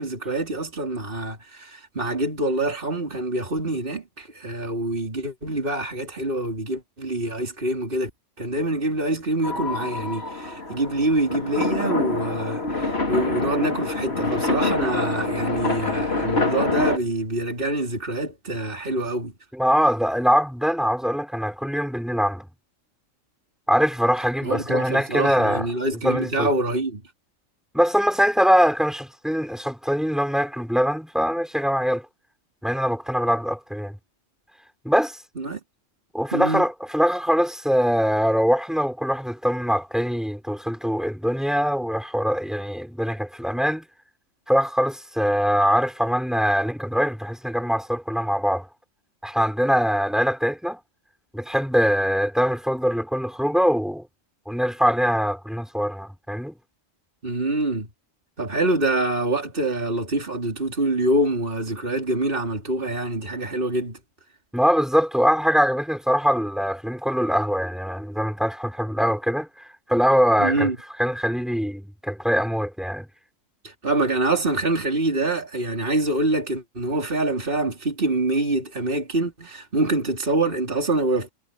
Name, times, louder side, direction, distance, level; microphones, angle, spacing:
voice 1, 0.0-8.1 8.4-19.3 24.4-27.0 35.4-35.6 36.3-36.7 57.2-57.9 58.4-64.0 70.4-70.8 73.6-81.3, right 2 dB, 40° right, 4.2 m, -25 dB
sound 1, 9.4-17.0, left 3 dB, 50° left, 3.4 m, -26 dB
voice 2, 19.5-22.5 23.7-25.7 26.0-26.5 27.7-32.0 32.6-34.0 34.8-35.2 36.1-43.8 44.5-48.7 49.2-50.8 51.3-54.0 54.5-56.5 64.5-69.5 69.9-70.7 71.0-73.1, equal, ahead, 4.7 m, -22 dB
omnidirectional pair, 1.3 m